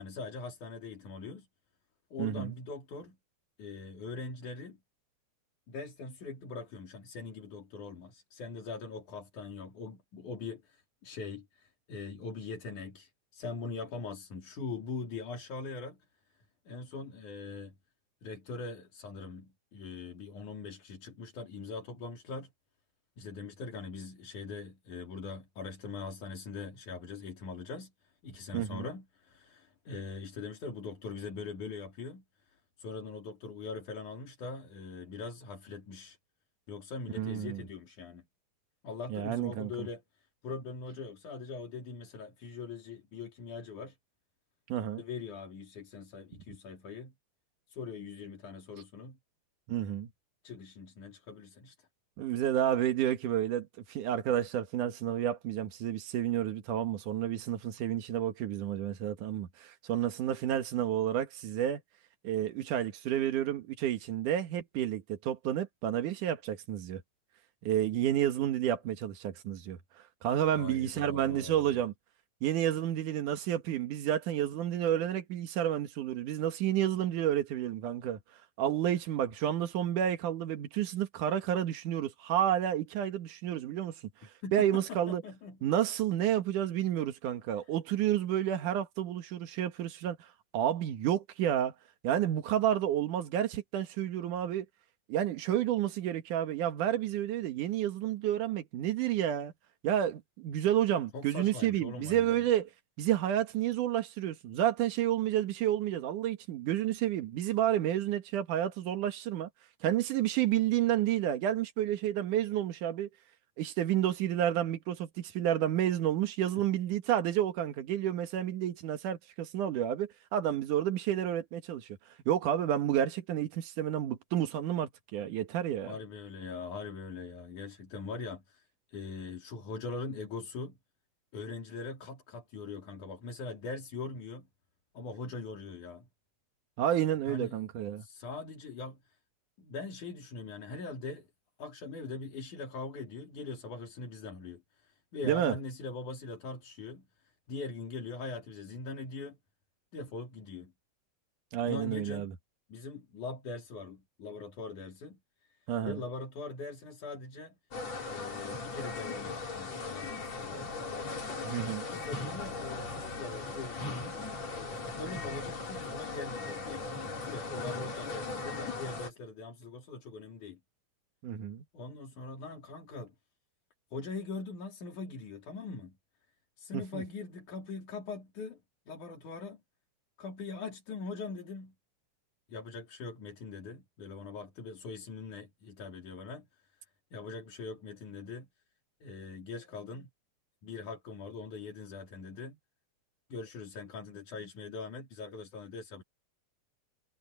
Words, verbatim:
Hani sadece hastanede eğitim alıyoruz. Hı hı. Oradan bir doktor e, öğrencileri dersten sürekli bırakıyormuş. Hani senin gibi doktor olmaz. Sende zaten o kaftan yok. O, o bir şey, e, o bir yetenek. Sen bunu yapamazsın. Şu bu diye aşağılayarak en son e, rektöre sanırım e, bir on on beş kişi çıkmışlar, imza toplamışlar. İşte demişler ki hani biz şeyde e, burada araştırma hastanesinde şey yapacağız, eğitim alacağız iki Hı sene hı. sonra. E, işte demişler bu doktor bize böyle böyle yapıyor. Sonradan o doktor uyarı falan almış da e, biraz hafifletmiş. Yoksa millete eziyet Hmm. ediyormuş yani. Allah'tan bizim Yani okulda kankam. öyle problemli hoca yok. Sadece o dediğim mesela fizyoloji, biyokimyacı var. Hı hı. Veriyor abi yüz seksen sayfa, iki yüz sayfayı. Soruyor yüz yirmi tane sorusunu. Hı hı. Çıkışın içinden çıkabilirsen işte. Bize de abi diyor ki böyle "Fi- arkadaşlar final sınavı yapmayacağım. Size biz seviniyoruz bir tamam mı? Sonra bir sınıfın sevinişine bakıyor bizim hoca mesela tamam mı? Sonrasında final sınavı olarak size üç aylık süre veriyorum. Üç ay içinde hep birlikte toplanıp bana bir şey yapacaksınız diyor. E, yeni yazılım dili yapmaya çalışacaksınız diyor. Kanka ben Hayda. bilgisayar mühendisi olacağım. Yeni yazılım dilini nasıl yapayım? Biz zaten yazılım dilini öğrenerek bilgisayar mühendisi oluyoruz. Biz nasıl yeni yazılım dili öğretebilelim kanka? Allah için bak şu anda son bir ay kaldı ve bütün sınıf kara kara düşünüyoruz. Hala iki aydır düşünüyoruz biliyor musun? Bir ayımız kaldı. Nasıl ne yapacağız bilmiyoruz kanka. Oturuyoruz böyle her hafta buluşuyoruz şey yapıyoruz falan. Abi yok ya. Yani bu kadar da olmaz. Gerçekten söylüyorum abi. Yani şöyle olması gerekiyor abi. Ya ver bize ödevi de yeni yazılım dili öğrenmek nedir ya? Ya güzel hocam Çok gözünü saçmaymış seveyim. oğlum o Bize ya. böyle bizi hayatı niye zorlaştırıyorsun? Zaten şey olmayacağız bir şey olmayacağız. Allah için gözünü seveyim. Bizi bari mezun et şey yap hayatı zorlaştırma. Kendisi de bir şey bildiğinden değil ha. Gelmiş böyle şeyden mezun olmuş abi. İşte Windows yedilerden Microsoft X P'lerden mezun olmuş. Yazılım bildiği sadece o kanka. Geliyor mesela milli eğitimden sertifikasını alıyor abi. Adam bize orada bir şeyler öğretmeye çalışıyor. Yok abi ben bu gerçekten eğitim sisteminden bıktım usandım artık ya. Yeter ya. Harbi öyle ya. Harbi öyle ya. Gerçekten var ya e, şu hocaların egosu öğrencilere kat kat yoruyor kanka bak. Mesela ders yormuyor ama hoca yoruyor ya. Aynen öyle Yani kanka ya. sadece ya ben şey düşünüyorum yani herhalde akşam evde bir eşiyle kavga ediyor. Geliyor sabah hırsını bizden alıyor. Değil Veya mi? annesiyle babasıyla tartışıyor. Diğer gün geliyor hayatı bize zindan ediyor. Defolup gidiyor. Şu Aynen öyle geçen abi. bizim lab dersi var. Laboratuvar dersi. Hı Ve hı. laboratuvar dersine sadece e, bir kere gelmem gerekiyormuş hayatın kısaları. Hı hı. İstediğinde e, kıssaları çözdü. Örnek olacak hiçbir zaman gelmeyeceğiz diyelim. Sürekli laboratuvar dersinde ben diğer derslere devamsızlık olsa da çok önemli değil. Hı hı. Ondan sonra lan kanka hocayı gördüm lan sınıfa giriyor tamam mı? Sınıfa girdi kapıyı kapattı laboratuvara. Kapıyı açtım hocam dedim. Yapacak bir şey yok Metin dedi. Böyle bana baktı ve soy ismimle hitap ediyor bana. Yapacak bir şey yok Metin dedi. "Ee, geç kaldın. Bir hakkın vardı onu da yedin zaten dedi. Görüşürüz sen kantinde çay içmeye devam et. Biz arkadaşlarla ders yapacağız.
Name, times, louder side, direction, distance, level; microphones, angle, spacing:
voice 1, 0.0-1.5 2.1-3.2 3.6-4.8 5.7-16.0 16.7-17.7 18.2-22.5 23.2-27.9 28.2-32.2 32.8-36.2 36.7-38.3 38.8-40.0 40.4-44.0 45.0-47.1 47.7-49.2 50.4-51.9 70.6-71.8 84.4-85.6 101.1-102.5 125.9-130.8 131.3-134.5 134.9-136.1 137.3-137.6 138.0-139.0 139.6-141.3 141.6-147.0 147.5-149.4 149.9-150.7 151.6-152.3 152.7-155.2 155.8-157.5 158.1-160.8 161.9-166.9 167.2-170.6 171.7-173.1 173.9-176.0 176.6-178.6 178.9-179.6 180.2-181.7 182.5-186.5 187.1-188.5 189.0-190.1 190.6-192.6 193.3-196.0, left 4 dB, 80° left, 4.5 m, -42 dB
voice 2, 2.2-2.5 28.5-28.9 37.2-37.6 39.1-39.9 44.7-45.0 49.7-50.1 52.2-61.8 62.2-67.0 67.6-69.8 70.2-71.9 72.4-78.2 78.6-83.9 84.2-85.2 85.6-90.3 90.5-91.7 92.0-94.7 95.1-99.5 99.8-102.7 103.0-109.5 109.8-113.1 113.6-122.0 122.3-126.0 136.8-138.0 145.2-145.6 151.5-152.3 155.7-156.0 161.4-161.9 171.2-171.6 176.7-177.0, right 11 dB, 85° right, 3.0 m, -30 dB
sound 1, 157.7-169.1, left 3 dB, 60° left, 4.9 m, -38 dB
omnidirectional pair, 3.5 m